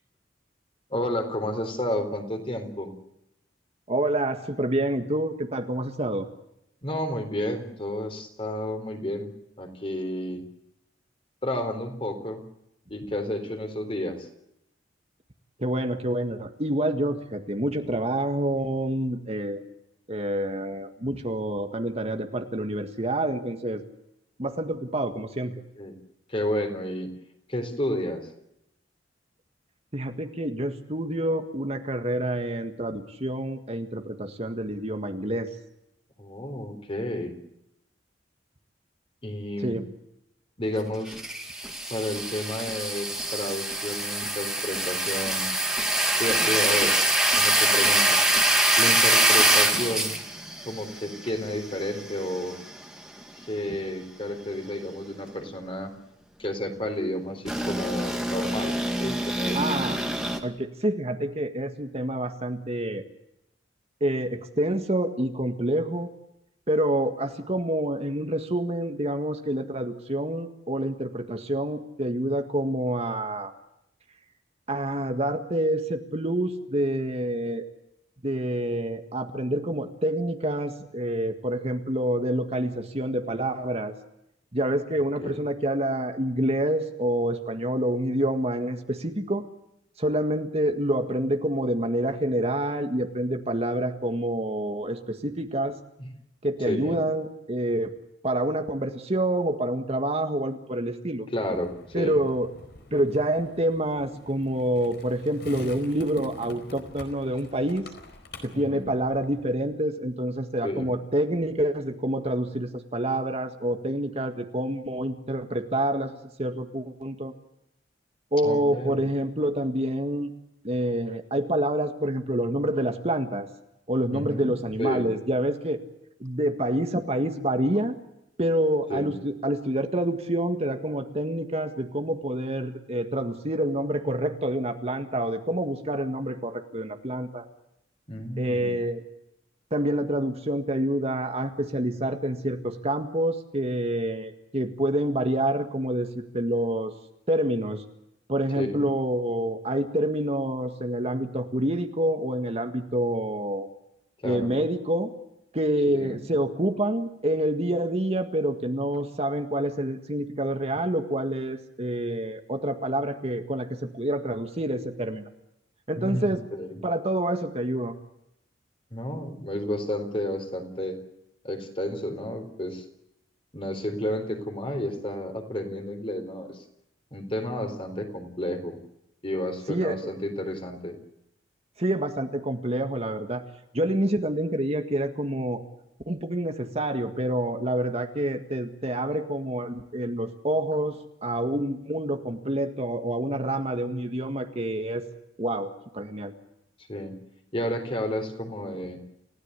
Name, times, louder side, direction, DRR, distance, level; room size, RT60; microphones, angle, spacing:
voice 1, 0.9-2.9 6.8-9.3 9.6-10.4 11.4-12.4 12.9-14.3 25.8-25.9 26.3-27.1 27.5-28.3 36.2-37.3 39.2-39.8 40.6-41.2 41.9-45.5 46.2-47.0 47.4-48.2 48.8-50.2 50.7-52.6 53.5-55.9 56.4-58.7 59.0-59.6 85.2-85.4 96.0-96.1 96.6-97.0 101.3-102.2 108.5-108.9 110.6-110.9 118.4-119.0 124.1-124.5 124.8-125.1 128.9-129.1 138.1-138.7 148.6-148.9 154.2-154.5 155.9-156.2 166.0-166.8 168.9-171.0 171.4-172.8 173.5-176.6 177.1-178.8 179.2-181.0 196.9-197.1 197.5-199.0, left 1 dB, 30° left, 6 dB, 4.1 m, -31 dB
voice 2, 3.9-6.3 15.6-19.6 20.1-23.8 24.4-25.5 29.9-35.5 39.6-39.8 59.5-60.0 60.4-63.0 64.0-66.1 66.7-73.5 74.7-77.7 78.2-83.9 84.5-89.4 90.0-95.8 96.4-97.9 98.2-101.3 101.9-102.5 102.9-107.9 108.4-117.3 118.3-120.3 120.6-123.5 123.9-125.8 126.2-128.0 128.4-137.5 138.4-139.0 139.7-146.1 146.3-146.9 147.3-147.8 148.3-153.7 154.2-155.1 155.5-165.2 165.9-166.4 166.8-167.9 179.7-180.0 181.8-183.4 183.7-185.6 186.1-195.1 195.4-196.3, right 1 dB, 35° right, 6 dB, 1.8 m, -27 dB
sound 1, 41.1-52.8 53.2-53.3 57.5-60.4, right 1 dB, 5° right, 2.5 m, -24 dB
Skateboard, 101.5-109.5, left 1 dB, 60° left, 4.7 m, -45 dB
29.5 x 16.5 x 8.3 m, 0.82 s
head